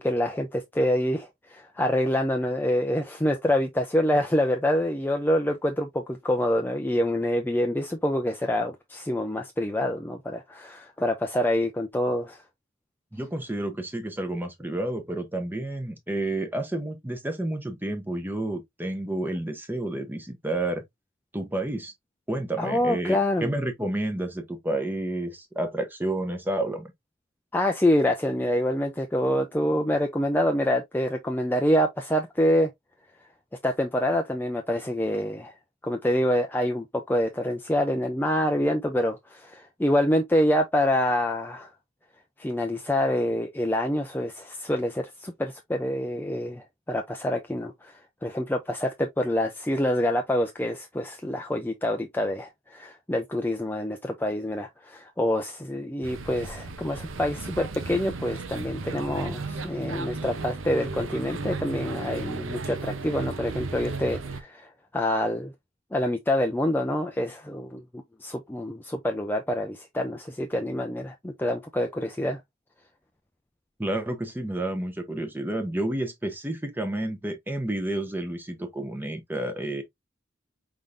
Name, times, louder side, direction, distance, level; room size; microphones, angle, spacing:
voice 1, 0.0-12.4 22.6-23.5 27.5-32.7 33.6-35.5 35.8-41.7 42.4-65.5 65.9-72.4, left 1 dB, 10° left, 0.4 m, -26 dB
voice 2, 13.1-20.8 21.3-21.9 22.3-26.9 73.8-79.8, right 1 dB, 10° right, 0.9 m, -30 dB
sound 1, 56.0-64.4, right 3 dB, 85° right, 0.8 m, -35 dB
4.9 x 3.7 x 2.5 m
head